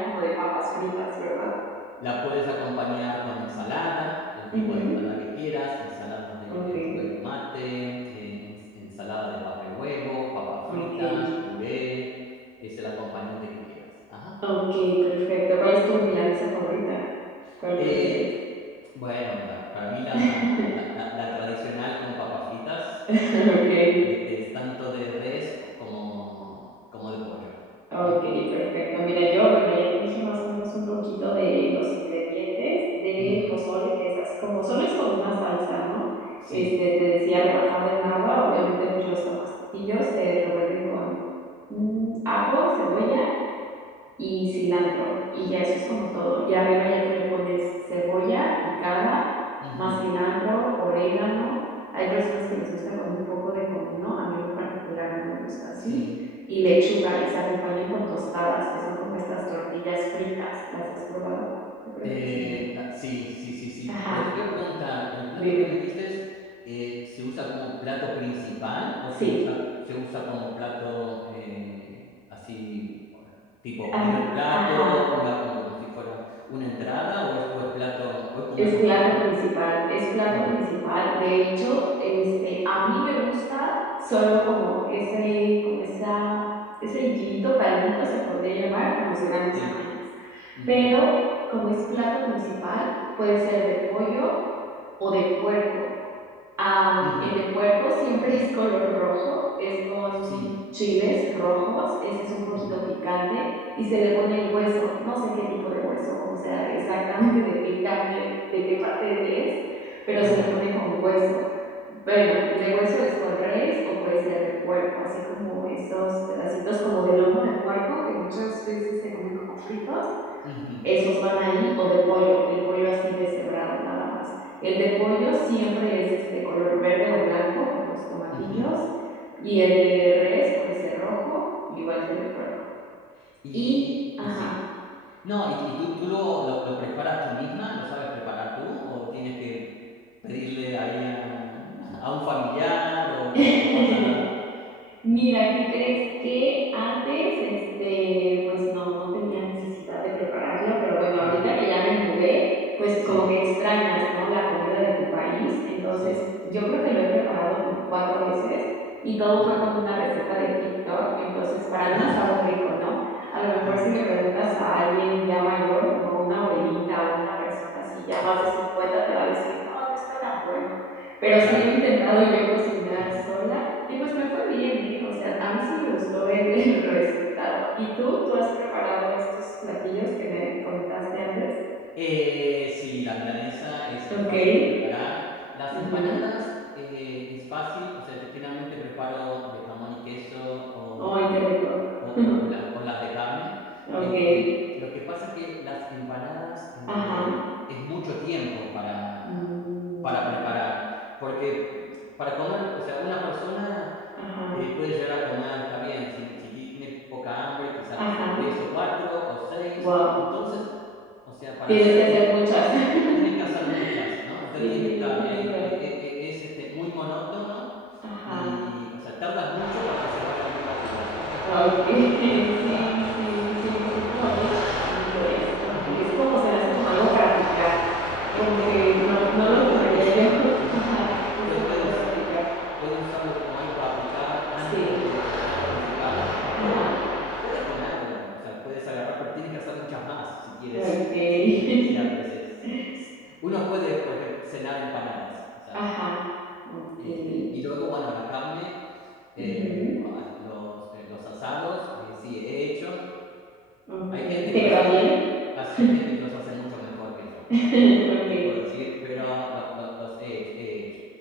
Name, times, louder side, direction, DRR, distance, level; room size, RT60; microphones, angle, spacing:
voice 1, 0.0-1.5 4.5-4.9 6.5-7.0 10.7-11.3 14.4-17.0 17.6-18.2 20.1-20.7 23.1-24.0 27.9-39.4 39.7-41.1 41.7-43.2 44.2-47.6 47.9-49.2 49.7-51.6 51.9-56.0 56.5-60.8 61.1-61.5 61.9-62.1 62.3-62.6 63.9-64.2 65.4-65.7 69.2-69.3 73.9-74.2 74.5-75.0 78.6-83.7 84.0-86.4 86.8-91.1 91.5-92.9 93.2-94.3 95.0-95.9 96.6-100.5 100.7-103.4 103.8-111.4 111.9-118.8 119.1-120.0 120.4-120.5 120.8-126.0 126.3-128.7 129.4-131.4 131.7-132.5 133.5-133.8 134.2-134.5 143.3-144.1 145.0-152.4 152.8-156.1 156.4-158.6 159.0-173.6 173.9-181.5 184.1-184.6 185.7-186.2 191.0-192.4 193.9-194.4 196.9-197.3 199.2-200.2 204.2-204.6 208.0-208.4 209.8-210.2 211.7-213.2 213.6-214.1 214.6-215.7 218.0-218.5 221.4-228.1 228.4-231.1 231.6-232.4 234.7-234.9 236.6-237.0 240.7-241.8 242.6-243.0 245.7-246.2 246.7-247.5 249.4-249.9 253.9-255.1 255.7-255.9 257.5-258.5, right 1 dB, 15° right, -11 dB, 1.0 m, -24 dB
voice 2, 2.0-12.1 12.6-14.4 17.4-18.2 18.9-23.0 24.0-26.6 26.9-27.5 28.0-28.2 33.2-33.6 36.4-36.7 49.6-50.0 55.8-56.2 62.0-66.4 66.7-69.5 69.8-72.0 72.3-73.2 73.6-78.8 79.1-79.2 80.3-80.5 89.5-89.7 90.6-90.9 97.0-97.4 100.2-100.5 102.5-102.8 110.2-110.5 120.4-120.8 128.3-128.7 133.2-133.9 134.2-134.5 135.2-139.6 140.2-144.3 151.2-151.5 153.1-153.3 156.0-156.2 159.4-159.7 161.9-162.3 163.6-163.8 171.4-171.7 173.0-173.3 182.0-184.4 184.8-185.2 185.5-186.4 186.8-191.4 192.0-194.5 194.8-199.5 200.0-204.1 204.5-209.9 210.2-210.6 211.2-212.2 212.9-217.7 218.3-222.0 222.3-222.9 223.3-223.4 225.7-226.0 228.3-228.9 229.2-232.0 232.8-236.8 237.4-242.4 242.7-242.8 243.2-245.3 245.7-245.8 247.0-248.7 249.4-253.0 254.1-255.1 255.5-257.4 257.9-261.0, left 2 dB, 55° left, -7 dB, 0.5 m, -31 dB
sound 1, 219.6-237.9, left 1 dB, 35° left, 0.8 m, -30 dB
2.9 x 2.2 x 3.5 m, 2.1 s
cardioid pair, 160°, 15 cm